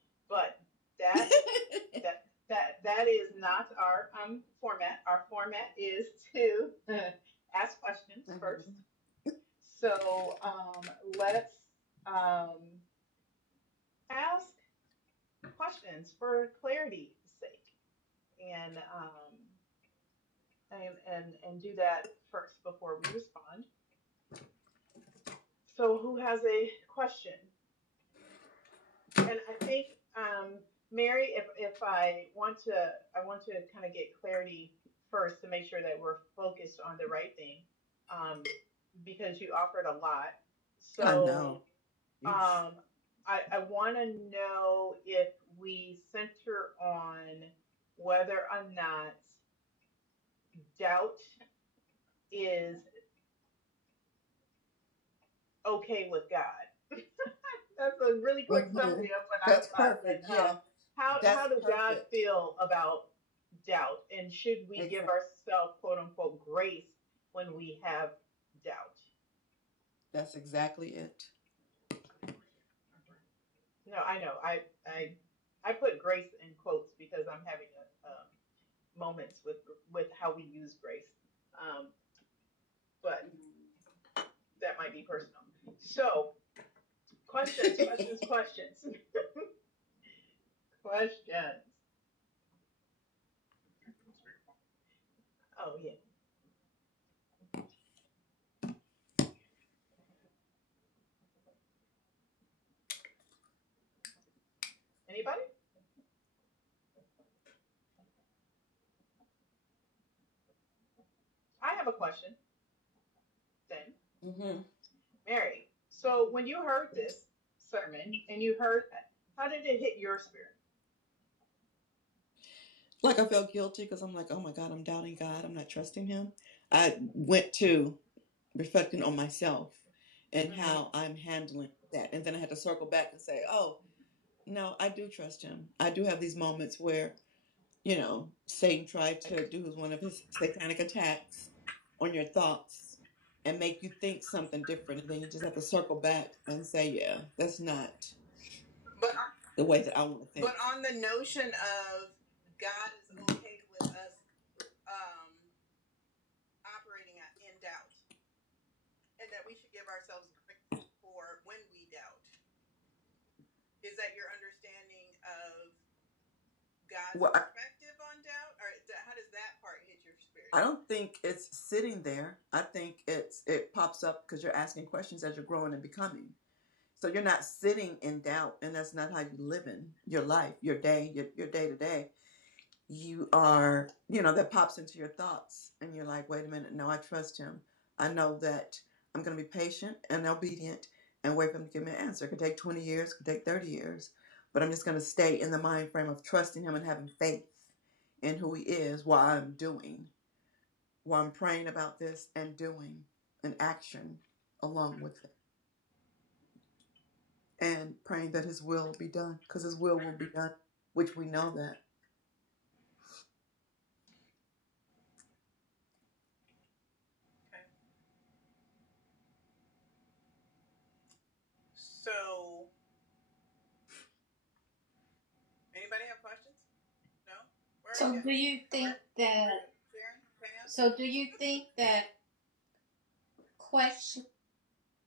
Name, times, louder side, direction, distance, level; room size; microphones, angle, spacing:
voice 1, 1.1-2.0 8.3-8.5 15.4-15.5 23.0-23.1 24.3-24.5 25.3-25.4 28.2-28.4 29.1-29.3 29.6-29.7 38.4-38.5 41.0-41.5 42.2-42.3 58.5-59.0 59.5-60.5 61.2-61.4 61.6-62.0 64.8-64.9 70.1-71.1 72.2-72.3 84.2-84.3 87.4-88.1 97.5-97.6 98.6-98.7 99.2-99.3 102.9-103.0 104.6-104.7 114.2-114.6 122.4-122.7 123.0-127.9 128.5-129.7 130.3-133.7 134.5-137.1 137.8-141.5 142.0-142.6 143.4-148.1 148.4-148.6 149.6-150.5 153.2-153.4 153.8-153.9 160.7-160.8 167.1-167.4 170.5-171.4 171.7-176.3 177.0-182.0 182.9-185.4 185.8-187.6 188.0-188.6 189.1-190.8 191.2-197.4 198.2-200.1 201.1-203.0 203.4-204.2 204.6-205.1 207.6-210.5 210.9-211.7 213.1-213.2 223.9-224.0, left 3 dB, 50° left, 0.8 m, -33 dB
voice 2, 2.5-7.1 7.5-8.6 9.8-11.4 12.0-12.8 14.1-14.4 15.6-17.1 17.4-17.5 18.4-19.3 20.7-22.0 22.3-22.5 22.8-23.6 25.8-27.4 29.3-29.4 29.7-29.8 30.1-30.6 30.9-34.7 35.1-37.6 38.1-38.5 38.9-40.3 40.8-41.5 42.2-42.8 43.2-47.5 48.0-49.1 50.5-51.3 52.3-52.8 55.6-56.7 56.9-60.5 61.0-63.0 63.6-66.8 67.3-68.1 68.6-68.9 73.9-75.1 75.6-76.8 77.1-78.2 79.0-79.5 79.9-81.0 81.5-81.9 83.0-83.2 84.6-85.3 85.6-86.3 87.3-89.5 90.0-90.2 90.8-91.6 95.6-95.9 105.1-105.5 111.6-112.3 113.7-113.9 115.3-115.6 115.9-117.1 117.7-119.0 119.4-120.5 130.5-130.8 139.2-139.4 140.3-140.4 141.6-141.7 148.3-149.6 150.4-152.1 152.6-153.6 153.9-154.1 154.9-155.3 156.6-157.8 159.2-160.2 161.0-162.1 163.8-165.7 166.9-167.1 168.0-169.8 170.4-170.5 217.5-217.6 221.8-222.6 225.7-226.3 227.3-227.4 227.8-228.0 228.8-228.9 229.5-229.6 229.9-230.1 230.4-230.7, right 1 dB, 10° left, 1.6 m, -36 dB
voice 3, 227.9-229.6 230.7-232.1 233.6-234.2, right 1 dB, 45° right, 1.6 m, -31 dB
6.1 x 4.0 x 5.0 m
head